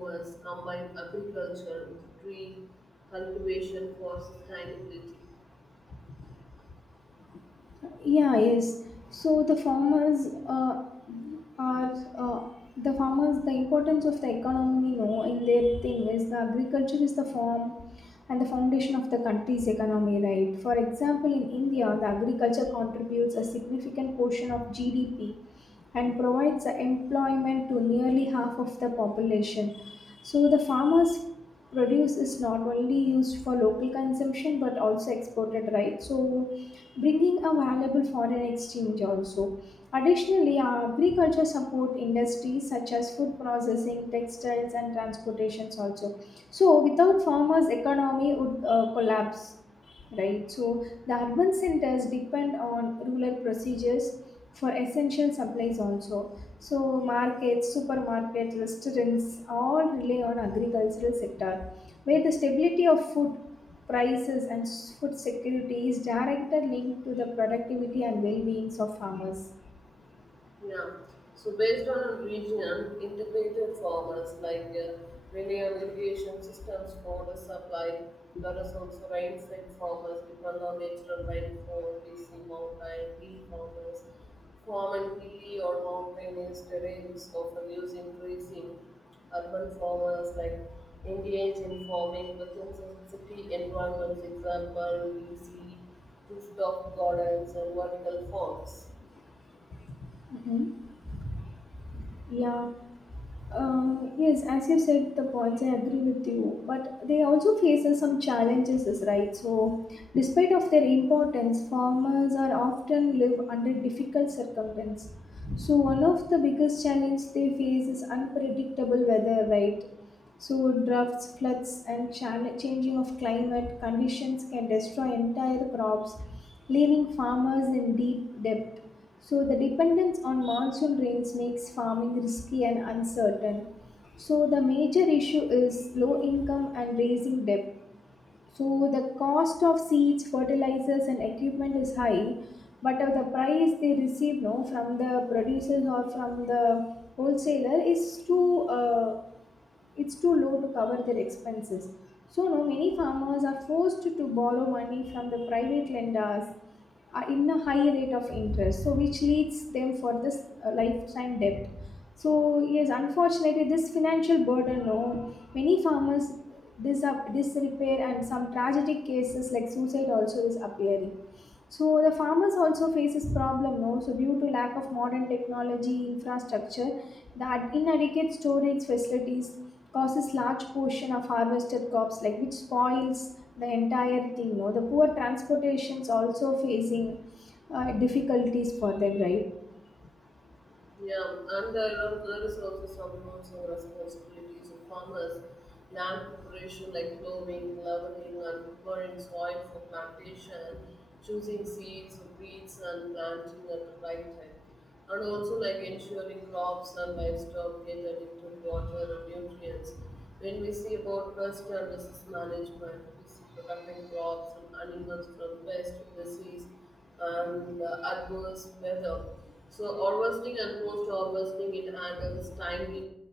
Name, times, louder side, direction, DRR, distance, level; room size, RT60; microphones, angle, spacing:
voice 1, 0.0-1.9 2.2-2.5 3.1-4.2 4.5-5.0 70.6-70.9 71.4-74.9 75.3-76.4 76.7-78.0 78.4-80.2 80.4-83.9 84.7-88.7 89.3-90.6 91.0-92.9 93.3-95.8 96.3-98.6 101.2-101.4 101.9-102.0 115.4-115.9 130.4-130.7 158.3-159.0 173.2-173.4 191.0-195.3 195.9-199.6 199.9-200.8 201.3-202.1 202.4-204.5 205.1-209.8 210.4-212.0 212.3-213.0 213.7-215.8 216.2-216.6 217.2-219.2 219.8-223.0, equal, 15° left, -2 dB, 2.2 m, -35 dB
voice 2, 8.0-8.7 9.1-10.8 11.1-12.4 12.8-17.7 18.3-25.3 25.9-30.0 30.2-31.2 31.7-36.4 36.7-39.5 39.9-46.1 46.5-49.5 50.1-50.8 51.1-54.1 54.6-56.3 56.6-59.2 59.5-61.6 62.1-63.3 63.9-69.3 91.9-92.0 100.4-100.7 102.3-102.7 103.5-114.9 115.6-119.7 120.4-121.1 121.4-126.0 126.7-128.6 129.3-133.6 134.2-137.6 138.6-142.3 142.8-146.8 147.2-149.1 150.0-151.8 152.4-156.4 157.1-159.5 159.7-160.3 160.6-161.5 162.2-165.2 165.5-166.2 166.8-171.1 171.8-176.9 177.4-179.5 179.9-183.1 183.6-187.2 187.7-189.4, left 4 dB, 85° left, 1 dB, 0.8 m, -27 dB
10.5 x 8.3 x 3.2 m, 0.78 s
wide cardioid pair, 150°, 0 cm